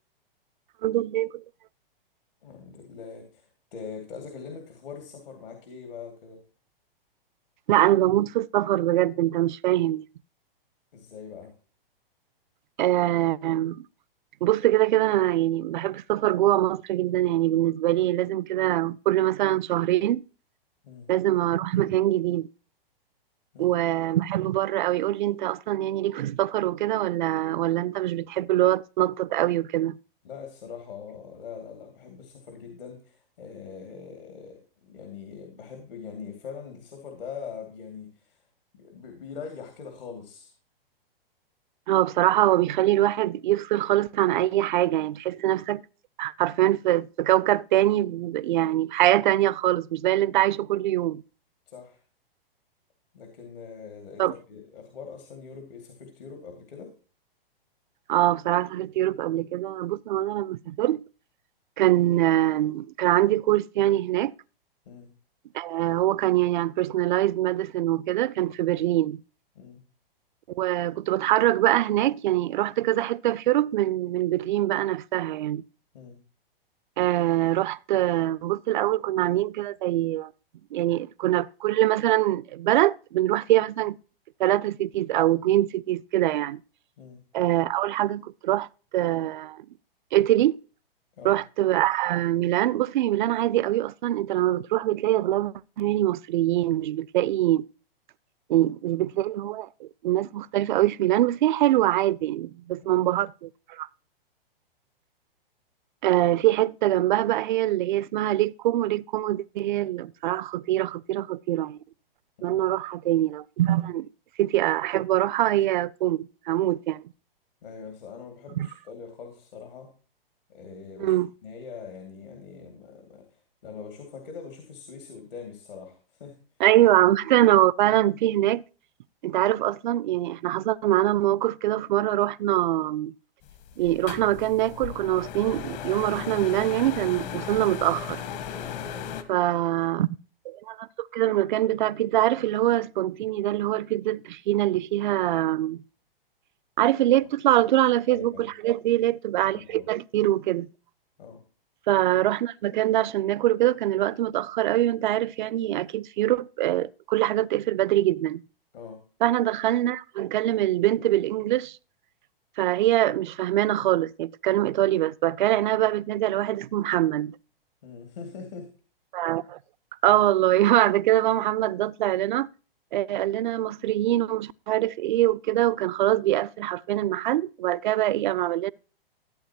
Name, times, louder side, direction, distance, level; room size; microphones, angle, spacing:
voice 1, 0.8-1.4 7.7-10.1 12.8-13.9 14.4-20.2 21.1-22.5 23.6-30.0 41.9-45.8 46.2-51.2 54.2-54.3 58.1-61.0 61.8-64.3 65.5-69.2 70.5-75.6 77.0-80.3 80.7-84.0 84.4-86.6 87.3-88.7 88.9-89.7 90.1-90.6 91.2-97.6 98.5-103.9 106.0-111.8 112.4-114.1 114.4-117.0 118.6-118.7 121.0-121.3 126.6-128.6 129.2-133.1 133.8-138.2 139.3-140.2 140.5-145.8 146.8-150.7 151.9-158.4 159.2-161.8 162.6-167.4 169.1-169.6 170.0-172.5 172.9-178.7, right 14 dB, 55° right, 0.5 m, -23 dB
voice 2, 2.4-6.4 10.9-11.6 20.8-21.1 23.5-23.8 30.2-38.4 38.7-40.5 51.7-52.0 53.1-57.0 64.9-65.1 69.5-69.8 75.9-76.2 87.0-87.2 91.1-91.4 102.9-103.1 112.4-112.6 117.6-119.9 120.5-121.1 121.4-126.4 138.6-138.9 148.1-148.5 149.5-149.9 151.2-151.4 158.7-159.1 167.8-168.8, left 6 dB, 65° left, 2.4 m, -42 dB
sound 1, 133.4-139.2, left 8 dB, 45° left, 1.3 m, -36 dB
14.0 x 8.6 x 2.9 m
hypercardioid pair, 120°, 30 cm